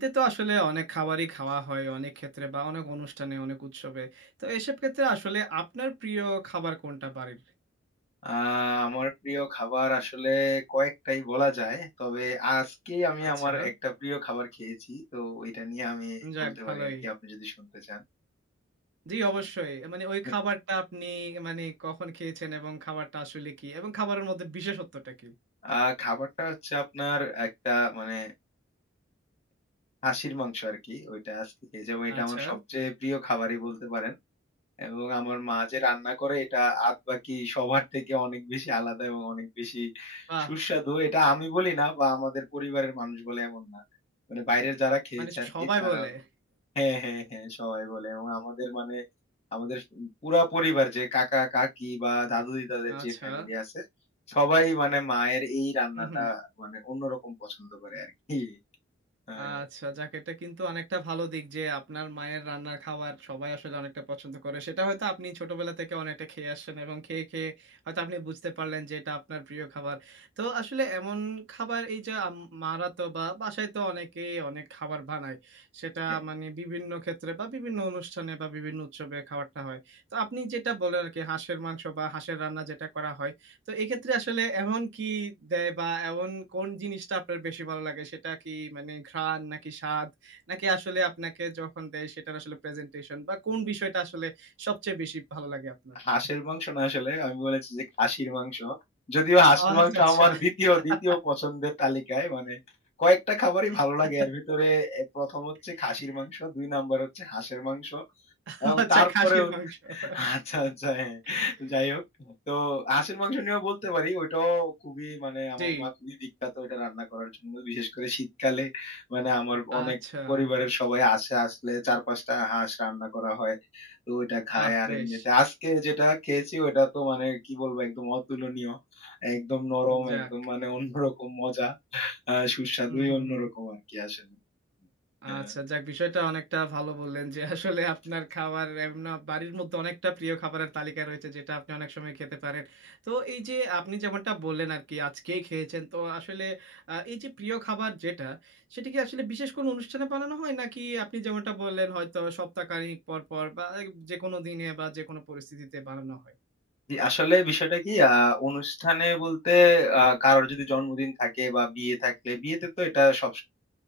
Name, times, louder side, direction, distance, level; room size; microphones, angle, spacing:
voice 1, 0.0-7.4 13.2-13.7 16.2-17.1 19.1-25.3 32.1-32.6 40.3-40.5 45.2-46.3 52.9-53.5 56.0-56.3 59.3-96.0 99.6-100.4 108.5-109.7 110.0-110.2 115.6-115.9 119.7-120.5 124.5-125.2 129.9-130.3 132.9-133.5 135.2-156.2, right 4 dB, 65° right, 0.5 m, -33 dB
voice 2, 8.2-18.0 25.6-28.3 30.0-34.1 34.8-43.8 44.3-45.5 45.8-46.0 46.8-49.0 49.5-53.8 54.3-57.3 57.6-58.6 59.3-59.6 96.0-98.7 99.1-102.6 103.0-108.0 108.6-109.5 109.9-112.0 112.5-115.9 116.4-120.0 120.3-134.2 135.3-135.5 156.9-163.4, left 1 dB, 30° left, 0.8 m, -27 dB
2.2 x 2.2 x 2.5 m
head